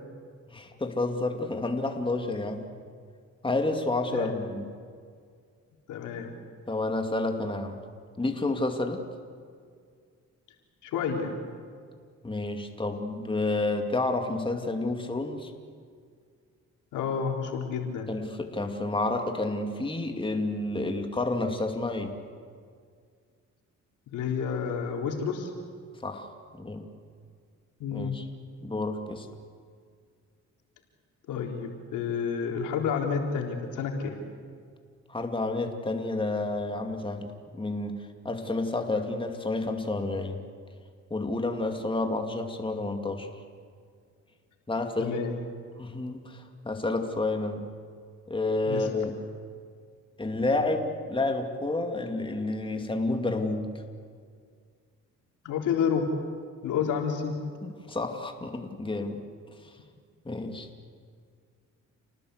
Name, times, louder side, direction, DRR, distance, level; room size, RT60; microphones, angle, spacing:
voice 1, 0.5-2.7 3.4-4.7 6.7-7.8 8.2-9.0 12.2-15.5 18.1-22.2 26.0-26.9 27.9-28.3 28.6-29.3 35.1-40.4 41.1-43.3 44.7-45.2 45.8-47.7 48.3-49.2 50.2-53.7 57.6-59.3 59.6-59.8 60.2-60.7, left 2 dB, 15° left, 4 dB, 2.5 m, -30 dB
voice 2, 5.9-6.3 10.8-11.3 16.9-18.1 24.1-25.5 27.8-28.2 31.3-34.2 45.0-45.3 48.7-48.9 55.4-56.1 56.6-57.4, left 6 dB, 85° left, 2 dB, 3.8 m, -30 dB
29.0 x 19.0 x 8.2 m, 2.1 s
cardioid pair, 90°, 30 cm